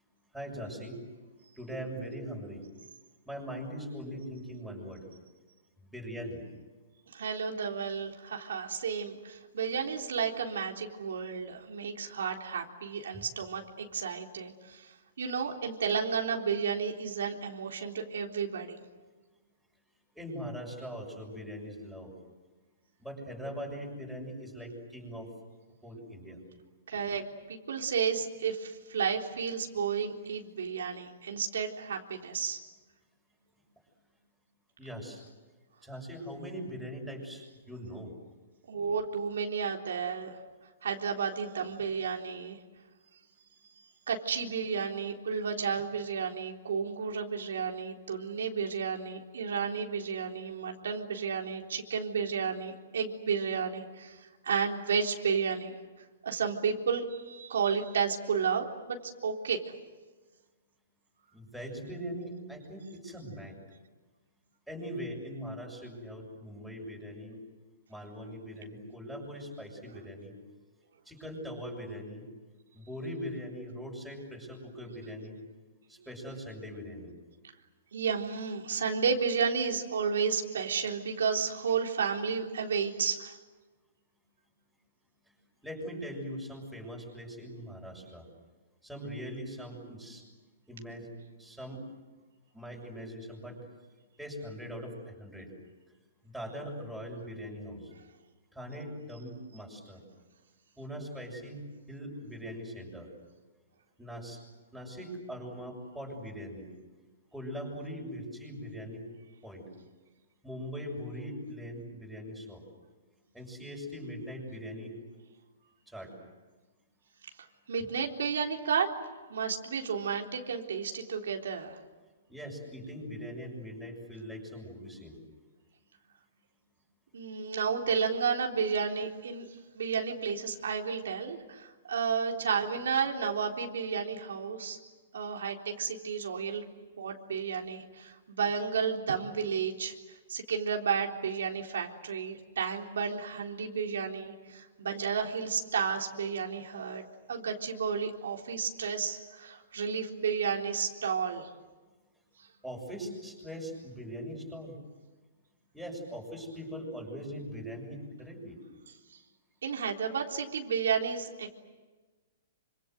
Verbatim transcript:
Hi Jasi, today I'm very hungry. My mind is only thinking one word biryani. Hello, Dhaval. Haha, same. Biryani is like a magic world, makes heart happy and stomach excited. You know, in Telangana, biryani is an emotion to everybody. In Maharashtra also biryani is love. But Hyderabadi biryani is like king of whole India. Correct. People says if life feels boring, eat biryani. Instead, happiness. Yes. Jhansi, how many biryani types you know? Oh, too many are there. Hyderabadi dum biryani, Kachi biryani, ulvachar biryani, gongura biryani, dunne biryani, Irani biryani, mutton biryani, chicken biryani, egg biryani, and veg biryani. Uh, some people call it as pulao, but it's okay. Veg biryani, I think it's a mat. Anyway, in Maharashtra we have Mumbai biryani, Malwani biryani, Kolhapuri spicy biryani, chicken tawa biryani, bori biryani, roadside pressure cooker biryani, special Sunday biryani. Yum! Sunday biryani is always special because whole family awaits. Let me tell you some famous place in Maharashtra. Some really some ins- imag- some my imagination, but taste hundred out of hundred. Dadar Royal Biryani House, Thane Dum Master, Pune Spicy Hill Biryani Center, Nas- Nasik Aroma Pot Biryani, Kolhapuri Mirchi Biryani Point, Mumbai Buri Lane Biryani Shop, and C S T Midnight Biryani Chart. Midnight biryani cart must be romantic and tasty together. Yes, eating biryani at midnight feel like some movie scene. Mm, now Telangana biryani in biryani places I will tell. Uh, Charminar Nawabi Biryani House, uh, High Tech City Royal Pot Biryani, Barangal Dum Village, Secunderabad Biryani Factory, Tank Bund Handi Biryani, Banjara Hills Stars Biryani Hut, a Gachibowli Office Stress Relief Biryani Stall. Office stress biryani stall. Yes, office people always need biryani directly. In Hyderabad city, biryani is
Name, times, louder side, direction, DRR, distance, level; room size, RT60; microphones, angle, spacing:
voice 1, 0.3-1.0 1.6-2.6 3.3-5.0 5.8-6.5 13.1-13.2 20.1-22.1 23.0-25.3 25.8-26.4 34.8-35.2 35.8-38.1 61.3-63.5 64.7-67.4 67.9-70.3 71.0-72.2 72.7-75.4 75.9-77.1 85.3-85.4 85.6-88.2 88.8-90.2 90.7-91.1 91.4-91.8 92.5-93.6 94.2-95.5 96.2-97.9 98.5-100.0 100.8-103.1 104.0-104.4 104.7-106.7 107.3-109.0 109.4-109.7 110.4-112.6 113.3-114.9 115.9-116.1 122.3-125.2 152.6-154.8 155.7-158.6, equal, ahead, -1 dB, 6.8 m, -41 dB
voice 2, 7.1-18.8 26.9-32.6 38.7-40.4 40.8-42.6 44.1-55.7 56.2-59.6 77.9-83.4 117.7-118.9 119.3-121.8 127.1-134.8 135.1-136.7 137.0-139.9 140.3-147.0 147.3-151.5 159.6-161.5, right 6 dB, 85° right, 1 dB, 3.8 m, -32 dB
27.5 x 26.5 x 8.0 m, 1.3 s
hypercardioid pair, 165°, 0 cm